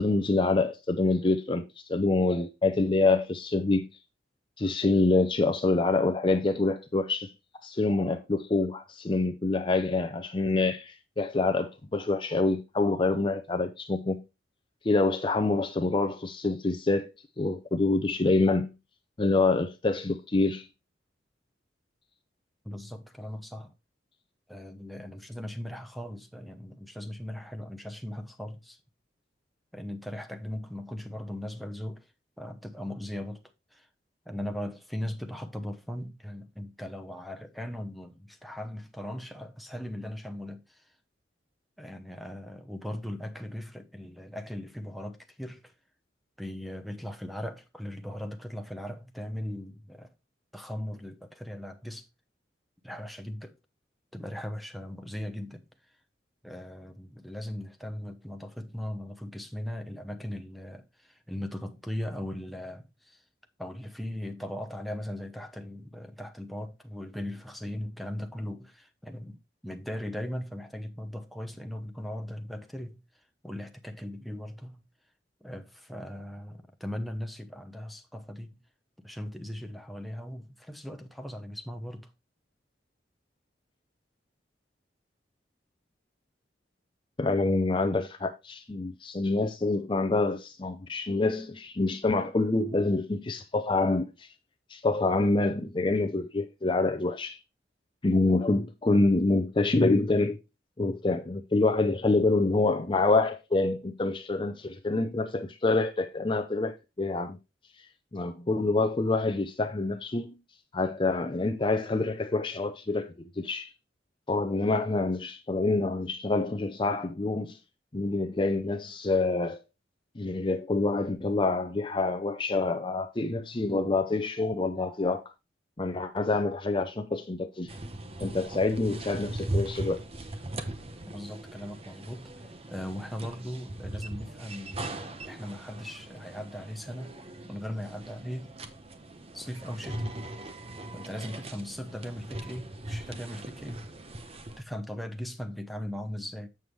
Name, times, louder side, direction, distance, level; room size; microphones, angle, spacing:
voice 1, 0.0-1.6 1.9-3.8 4.6-7.3 7.6-14.2 14.8-17.1 17.4-18.7 19.2-20.7 87.2-94.3 94.7-97.4 98.0-100.4 100.8-107.4 108.1-110.4 110.7-113.7 114.3-117.6 117.9-119.6 120.2-125.2 125.8-127.7 128.2-130.0, left 3 dB, 25° left, 0.5 m, -26 dB
voice 2, 22.6-23.7 24.5-28.8 29.7-32.1 32.4-33.4 33.7-33.9 34.3-40.9 41.8-45.7 46.4-50.1 50.5-52.1 52.8-53.6 54.1-55.7 56.4-63.2 63.6-73.0 73.4-74.8 75.4-78.6 79.0-82.1 131.1-138.5 139.3-140.0 140.9-143.9 144.6-146.5, left 1 dB, ahead, 0.8 m, -38 dB
sound 1, 127.7-144.6, right 1 dB, 30° right, 0.8 m, -39 dB
7.7 x 7.0 x 3.2 m
head